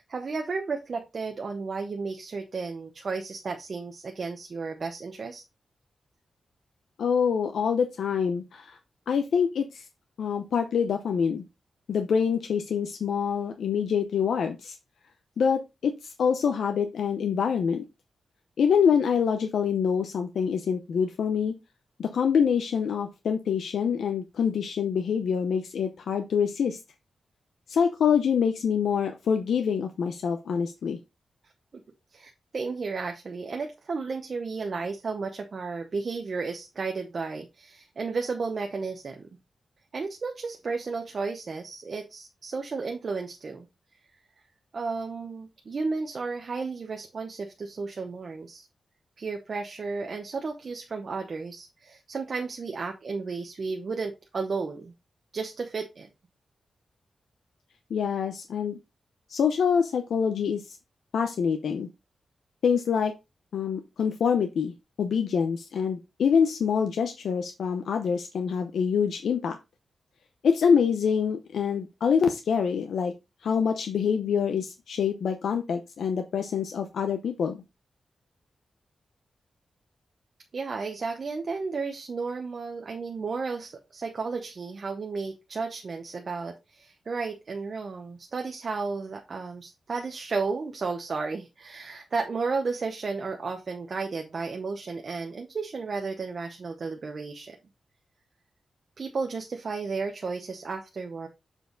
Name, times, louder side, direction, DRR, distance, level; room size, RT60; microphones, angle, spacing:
voice 1, 0.0-5.4 31.7-31.8 32.1-39.3 39.9-43.7 44.7-48.7 49.2-54.9 55.3-56.1 80.5-97.6 99.0-101.3, right 4 dB, 45° right, 3 dB, 1.0 m, -33 dB
voice 2, 7.0-8.8 9.1-9.8 10.2-11.4 11.9-14.7 15.4-17.8 18.6-21.5 22.0-26.8 27.7-31.0 57.9-58.8 59.3-60.8 61.1-61.9 62.6-63.1 63.5-69.6 70.4-73.1 73.4-77.6, left 7 dB, 85° left, 6 dB, 0.7 m, -25 dB
7.2 x 4.5 x 3.9 m, 0.24 s
wide cardioid pair, 135°, 0 cm